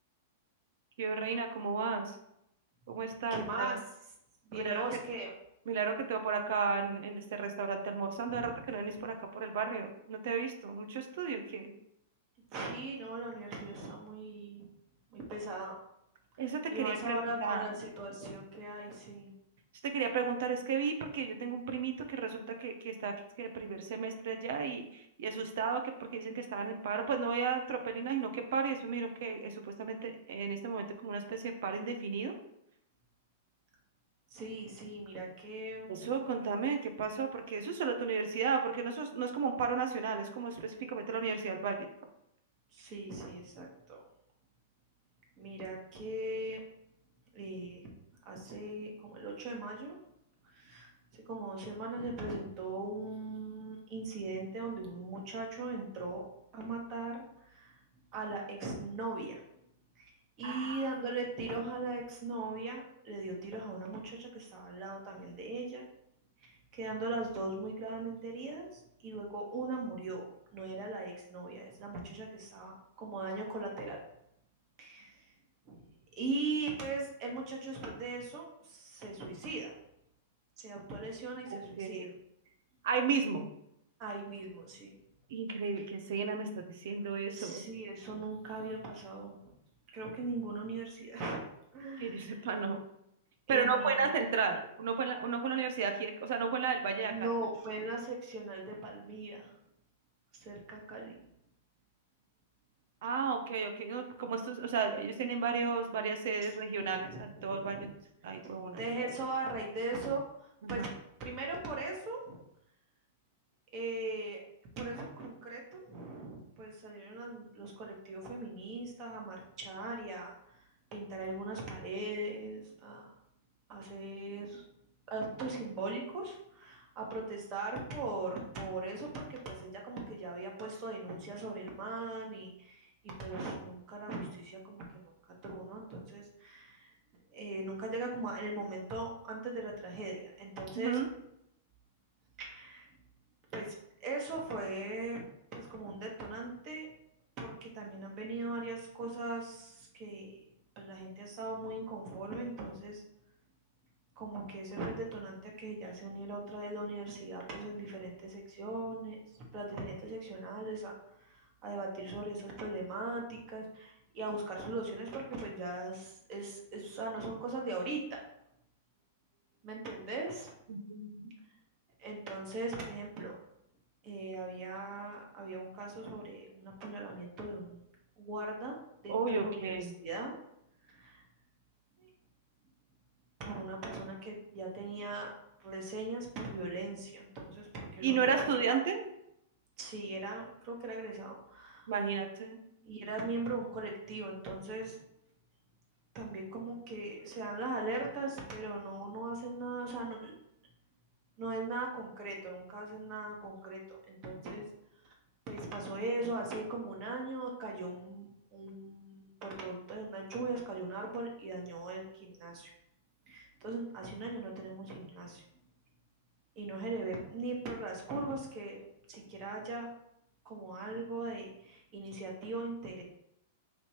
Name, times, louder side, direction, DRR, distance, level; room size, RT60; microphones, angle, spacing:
voice 1, 1.0-2.2 2.9-3.8 4.5-4.8 5.7-11.7 16.4-17.6 19.8-32.3 35.9-41.9 60.4-60.8 81.5-82.1 82.8-83.5 85.3-87.7 92.0-92.8 93.5-97.3 103.0-107.9 108.2-108.8 110.6-110.9 140.7-141.1 170.7-171.3 179.1-179.9 188.0-189.0 191.9-192.6, right 5 dB, 65° right, 6 dB, 0.7 m, -34 dB
voice 2, 3.3-3.8 4.4-5.3 8.3-8.6 12.5-14.7 15.1-15.8 16.7-19.3 34.3-36.2 42.7-44.0 45.4-46.6 47.3-47.9 48.2-50.0 50.4-56.3 56.5-57.8 58.1-59.4 60.0-60.1 60.4-65.8 66.4-74.0 74.8-75.3 75.7-75.8 76.2-79.7 80.6-82.1 84.0-84.9 87.3-89.5 89.9-91.4 91.7-92.4 93.5-94.0 97.1-99.5 100.3-101.2 106.4-106.5 106.8-107.9 108.4-110.9 111.2-112.4 113.7-114.4 114.8-120.6 120.9-123.1 123.7-124.6 125.1-136.9 137.3-141.0 142.4-142.9 143.5-145.2 145.5-146.9 147.4-150.4 150.8-153.0 154.2-168.2 169.6-170.5 172.0-173.4 174.0-177.8 178.2-178.8 179.0-180.4 180.8-181.2 182.0-182.1 183.4-185.3 185.6-188.3 188.7-188.8 189.8-191.9 192.8-195.0 196.1-200.3 201.4-204.7 205.0-205.1 205.5-212.7 213.3-215.4 216.6-219.9 220.4-223.0, right 2 dB, 40° right, -1 dB, 1.3 m, -40 dB
3.2 x 2.8 x 4.3 m, 0.77 s
hypercardioid pair, 115°, 0 cm